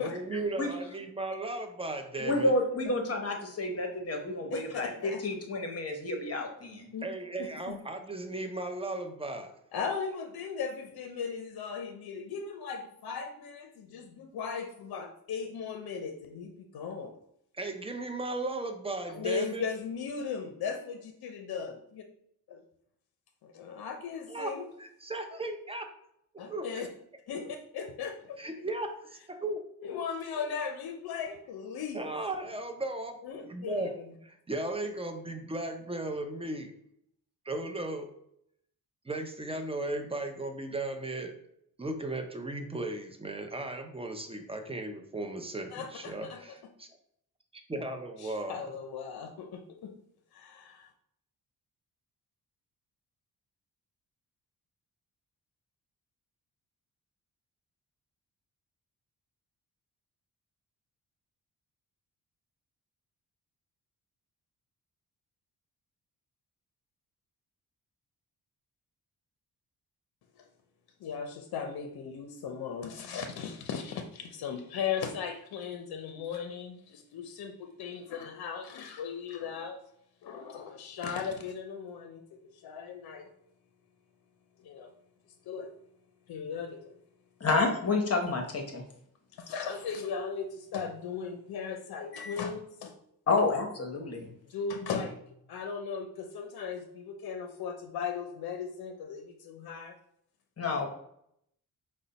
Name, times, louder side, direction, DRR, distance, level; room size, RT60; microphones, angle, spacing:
voice 1, 0.0-2.5 7.0-9.5 17.5-19.7 24.3-25.9 26.5-26.9 28.4-29.6 31.9-33.9 34.2-36.7 37.5-38.1 39.1-41.3 41.8-46.9 47.5-48.6, right 2 dB, 15° right, 5 dB, 0.6 m, -36 dB
voice 2, 2.2-6.9 87.4-88.8 93.3-94.3 100.6-100.9, left 2 dB, 40° left, 3 dB, 1.0 m, -29 dB
voice 3, 4.5-5.2 6.9-7.1 7.4-7.8 9.7-17.1 19.1-22.0 22.5-22.6 23.4-24.7 26.4-26.9 27.3-28.4 29.8-32.1 33.2-34.1 45.7-46.6 48.2-49.9 50.3-50.9 70.4-70.5 71.0-79.8 80.2-83.3 84.6-84.9 85.5-85.7 86.3-86.9 89.4-92.9 94.5-100.0, left 6 dB, 75° left, 5 dB, 0.6 m, -37 dB
5.0 x 2.2 x 4.0 m, 0.73 s
cardioid pair, 85°, 37 cm